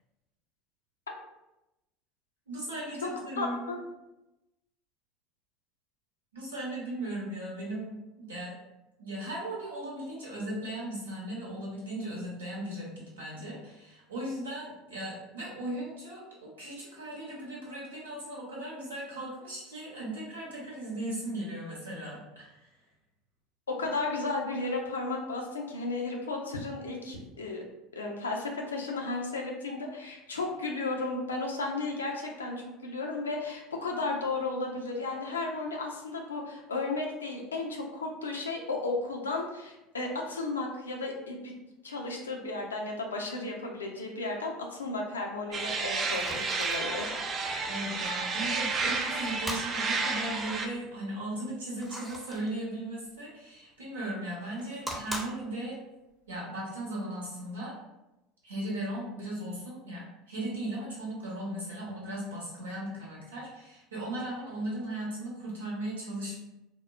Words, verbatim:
Bu sahneyi çok Çok seviyorum. tatlı. Bu sahne bilmiyorum ya benim ya ya Hermione'yi olabildiğince özetleyen bir sahne ve olabildiğince özetleyen bir replik bence. O yüzden ya ve oyuncu o küçük haliyle bile bu repliğin altından o kadar güzel kalkmış ki hani tekrar tekrar izleyesim geliyor mesela. O kadar güzel bir yere parmak bastın ki hani Harry Potter'ın ilk e, e, felsefe taşını her seyrettiğimde çok gülüyorum. Ben o sahneye gerçekten çok gülüyorum ve bu kadar doğru olabilir. Yani Hermione aslında bu ölmek değil, en çok korktuğu şey o okuldan e, atılmak ya da e, bir çalıştığı bir yerden ya da başarı yapabileceği bir yerden atılmak Hermione'nin en korkunç şeyleri. Evet ya bunu da o kesinlikle şimdi bu kadar böyle hani altını çize çize söyleyebilmesi bilmiyorum ya bence Hermione de ya baktığın zaman aslında Harry ve Ron biraz olsun ya Harry değil ama çoğunlukla Ron mesela onu biraz baskılayan bir karakter ve ona rağmen onların hayatını kurtarmaya çalış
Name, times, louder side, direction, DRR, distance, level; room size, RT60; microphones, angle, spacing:
voice 1, 2.5-3.7 6.3-7.9 8.2-8.5 9.0-22.7 47.7-55.8 56.3-57.8 58.4-66.4, right 1 dB, 80° right, -4 dB, 0.9 m, -37 dB
voice 2, 3.4-3.8 23.7-27.6 27.9-41.5 41.8-47.1, left 3 dB, 85° left, 0 dB, 0.4 m, -34 dB
sound 1, 45.5-50.7, right 4 dB, 40° right, 0.3 m, -31 dB
sound 2, 46.1-46.8 47.2-47.3 48.1-48.2 48.9-49.6 51.8-52.5 54.5-55.3, equal, 10° right, 0.7 m, -39 dB
3.5 x 2.0 x 2.3 m, 0.95 s
figure-of-eight pair, 70°, 0 cm